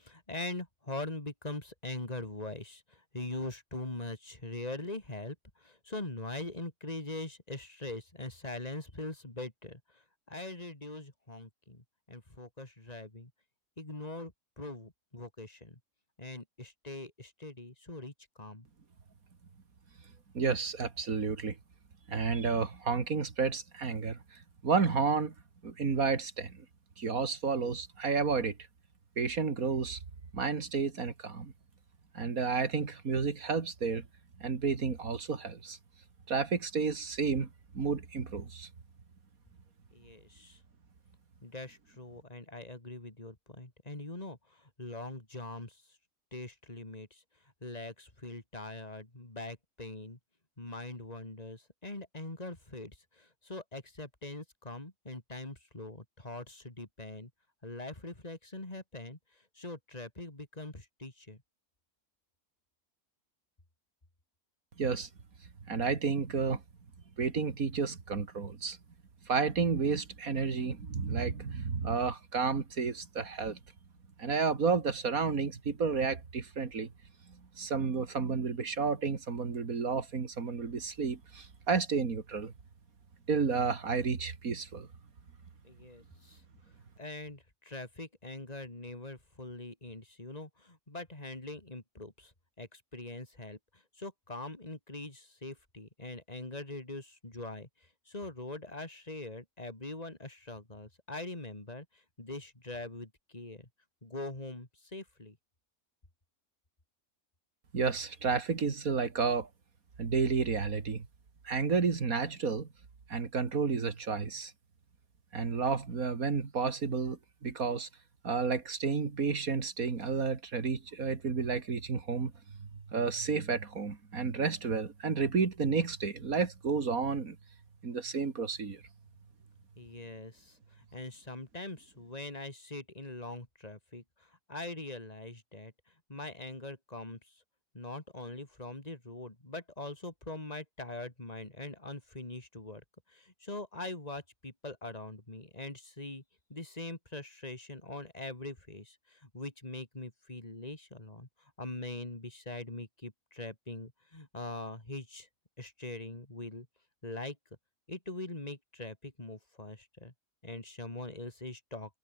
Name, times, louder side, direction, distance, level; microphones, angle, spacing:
voice 1, 0.0-5.4 5.6-9.8 10.3-13.3 13.8-15.8 16.2-18.7 39.9-40.6 41.4-45.8 46.3-47.2 47.6-50.2 50.6-57.3 57.6-59.2 59.6-61.4 85.6-86.4 87.0-92.3 92.6-97.7 98.1-101.9 102.2-103.7 104.0-105.4 129.8-130.6 130.9-134.0 134.5-135.7 136.1-137.2 137.7-142.8 143.1-146.2 146.5-151.3 151.6-155.3 155.6-156.7 157.0-157.4 157.9-160.1 160.4-162.0, left 2 dB, 25° left, 4.0 m, -42 dB
voice 2, 20.3-21.6 22.1-25.3 25.6-26.6 27.0-28.6 29.2-30.0 30.3-31.5 32.1-34.0 34.4-35.8 36.3-38.7 64.8-65.1 65.7-66.6 67.2-68.8 69.3-73.6 74.2-76.9 77.3-82.5 83.3-84.9 107.7-109.5 110.0-111.1 111.4-112.7 113.1-114.5 115.3-117.9 118.2-122.3 122.9-127.4 127.8-128.8, right 5 dB, 70° right, 2.6 m, -31 dB
omnidirectional pair, 1.6 m